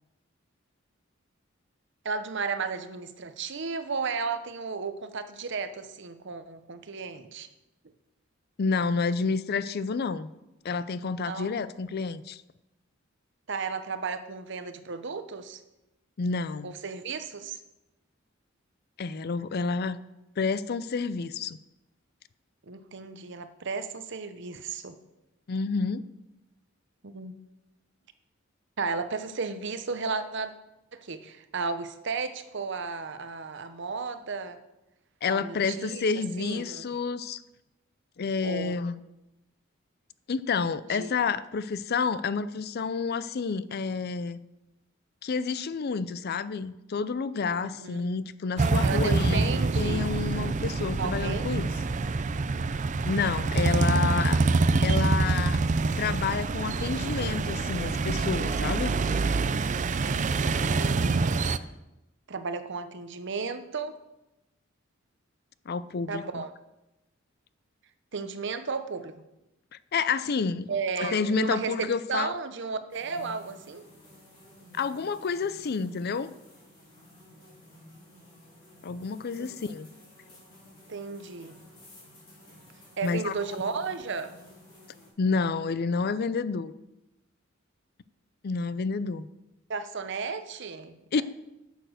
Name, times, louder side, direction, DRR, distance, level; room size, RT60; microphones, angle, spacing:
voice 1, 2.0-7.5 11.3-11.5 13.5-15.6 16.6-17.6 22.7-25.0 27.0-27.3 28.8-30.5 30.9-34.6 35.3-36.8 38.4-38.8 40.9-41.1 47.8-48.0 48.8-50.2 50.5-50.6 51.0-51.6 60.4-61.3 62.3-64.0 66.1-66.5 68.1-69.1 70.7-73.9 79.4-79.5 80.9-81.6 83.0-84.3 89.7-91.2, right 4 dB, 60° right, 10 dB, 0.9 m, -34 dB
voice 2, 8.6-10.3 10.6-12.4 16.2-16.7 19.0-20.0 20.4-21.6 25.5-26.0 35.2-37.4 38.2-39.0 40.3-44.4 45.2-51.7 53.1-54.4 54.8-55.6 56.0-59.0 65.7-66.4 69.7-70.7 71.0-72.3 74.7-76.3 78.8-79.9 83.0-83.3 85.2-86.7 88.4-89.3 91.1-91.2, left 5 dB, 50° left, 16 dB, 0.5 m, -29 dB
sound 1, 48.6-61.6, right 3 dB, 40° right, 0.4 m, -26 dB
sound 2, 72.9-85.1, equal, 25° left, 3.9 m, -53 dB
10.0 x 6.9 x 6.4 m, 0.94 s
head